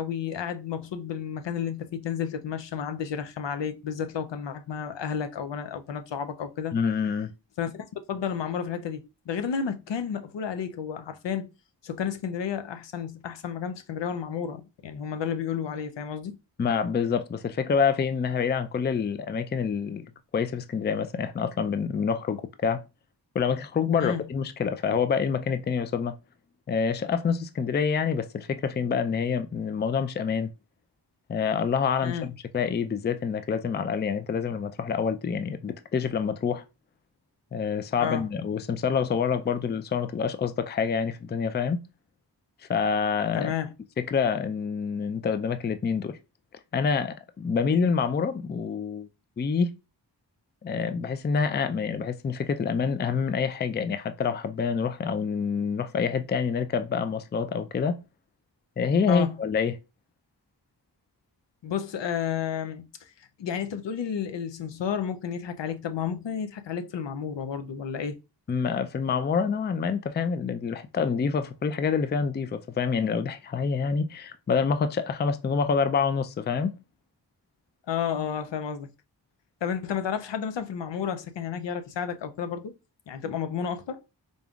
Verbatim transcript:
وقاعد مبسوط بالمكان اللي انت فيه، تنزل تتمشى ما حدش يرخم عليك، بالذات لو كان معاك مع اهلك او بنات او بنات صحابك او كده. امم. ففي ناس بتفضل المعموره في الحته دي، ده غير انها مكان مقفول عليك. هو عارفين سكان اسكندريه احسن احسن مكان في اسكندريه هو المعموره، يعني هم ده اللي بيقولوا عليه، فاهم قصدي؟ ما بالظبط، بس الفكرة بقى في إنها بعيدة عن كل الأماكن الكويسة في اسكندرية. مثلا إحنا أصلا بن- بنخرج وبتاع، كل أماكن خروج بره، فدي امم. المشكلة. فهو بقى إيه المكان التاني اللي قصادنا؟ آه، شقة في نص اسكندرية يعني. بس الفكرة فين بقى؟ إن هي الموضوع مش أمان. آه، الله أعلم شكل- امم. شكلها إيه، بالذات إنك لازم على الأقل، يعني أنت لازم لما تروح الأول ت- يعني بتكتشف لما تروح. آه، صعب إن، اه. والسمسار لو صور لك برضو الصور ما تبقاش قصدك حاجة يعني في الدنيا، فاهم؟ تمام. فالفكرة إن أنت قدامك الاتنين دول. أنا بميل للمعمورة و و- آه، بحس إنها أأمن. يعني بحس إن فكرة الأمان أهم من أي حاجة. يعني حتى لو حبينا نروح أو نروح في أي حتة يعني، نركب بقى مواصلات أو كده، آه، هي هي اه. ولا إيه؟ بص، آم، يعني انت بتقولي ال- السمسار ممكن يضحك عليك، طب ما هو ممكن يضحك عليك في المعموره برضو ولا ايه؟ أما في المعمورة نوعا ما أنت فاهم ال- الحتة نضيفة، فكل الحاجات اللي فيها نضيفة، ففاهم يعني لو ضحك عليا يعني، بدل ما آخد شقة خمس نجوم آخد أربعة ونص، فاهم؟ اه اه، فاهم قصدك. طب انت ما تعرفش حد مثلا في المعموره ساكن هناك يعرف يساعدك او كده برضو، يعني تبقى مضمونه اكتر؟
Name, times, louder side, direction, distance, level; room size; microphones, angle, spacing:
voice 1, 0.0-6.7 7.6-11.5 11.8-16.4 24.0-24.2 32.0-32.3 38.0-38.3 43.3-43.7 59.1-59.3 61.6-68.2 77.9-78.9 79.6-82.7 83.1-84.0, left 7 dB, 80° left, 0.6 m, -31 dB
voice 2, 6.7-7.3 16.6-22.8 23.3-26.2 26.7-30.5 31.3-36.6 37.5-41.8 42.7-43.5 44.0-46.2 46.7-49.1 49.4-49.8 50.6-58.0 58.8-59.8 68.5-76.8 83.2-83.3, left 6 dB, 25° left, 0.3 m, -27 dB
3.9 x 3.5 x 2.3 m
wide cardioid pair, 60°, 43 cm